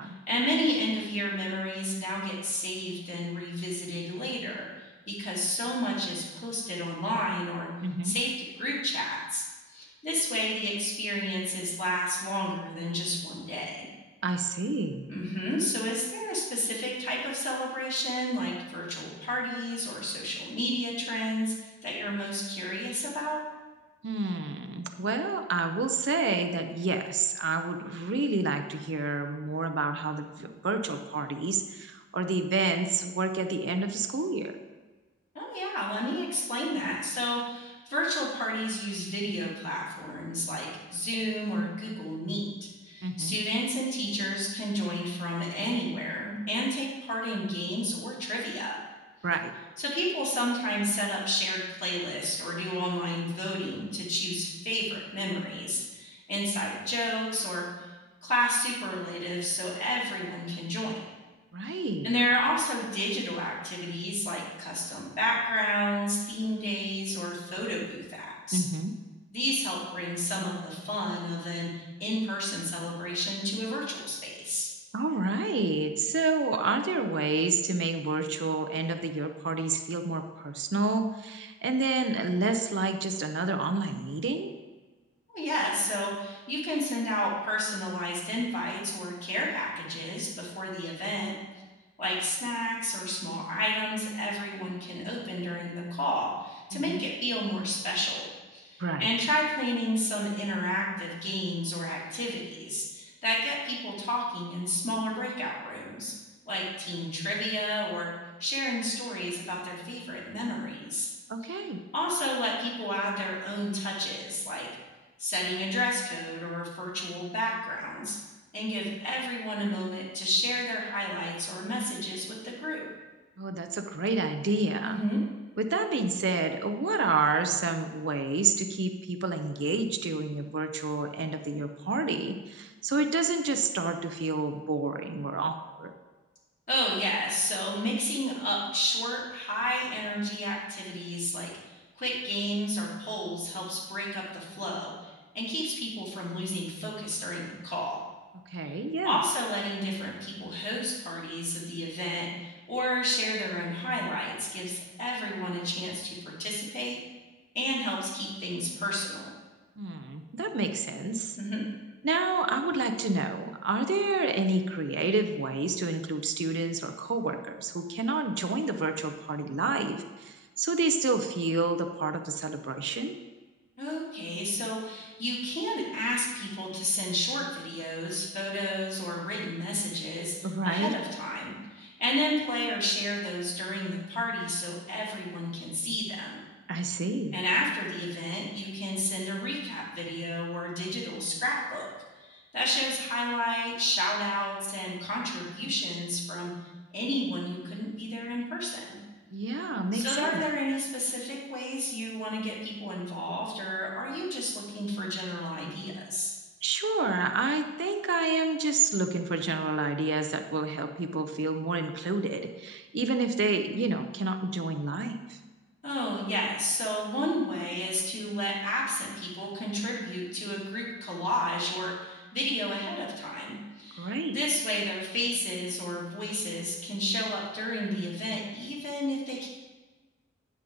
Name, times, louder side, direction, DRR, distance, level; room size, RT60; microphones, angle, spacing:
voice 1, 0.3-7.7 8.0-13.9 15.1-23.4 35.3-42.5 42.8-48.8 49.8-57.9 58.2-61.0 61.6-61.8 62.0-68.6 69.3-74.7 85.3-91.3 92.0-106.1 106.5-108.1 108.4-111.1 111.4-111.6 111.9-114.7 115.2-118.2 118.5-122.8 124.8-125.2 136.7-148.0 148.6-148.8 149.0-157.0 157.5-159.3 161.4-161.6 173.8-186.4 187.3-191.9 192.2-199.0 199.5-199.6 199.9-206.3 215.8-229.5, equal, 45° left, -5 dB, 2.6 m, -31 dB
voice 2, 7.8-8.1 14.2-15.1 24.0-34.5 43.0-43.4 49.2-49.5 61.5-62.1 68.5-68.9 74.9-84.5 96.7-97.0 98.8-99.1 111.3-111.8 123.4-125.0 125.6-135.9 148.5-149.2 159.8-161.4 162.0-173.1 180.4-180.9 186.7-187.4 199.3-200.4 206.6-215.4 224.0-224.4, right 3 dB, 70° right, 7 dB, 0.6 m, -29 dB
9.2 x 7.2 x 3.9 m, 1.2 s
head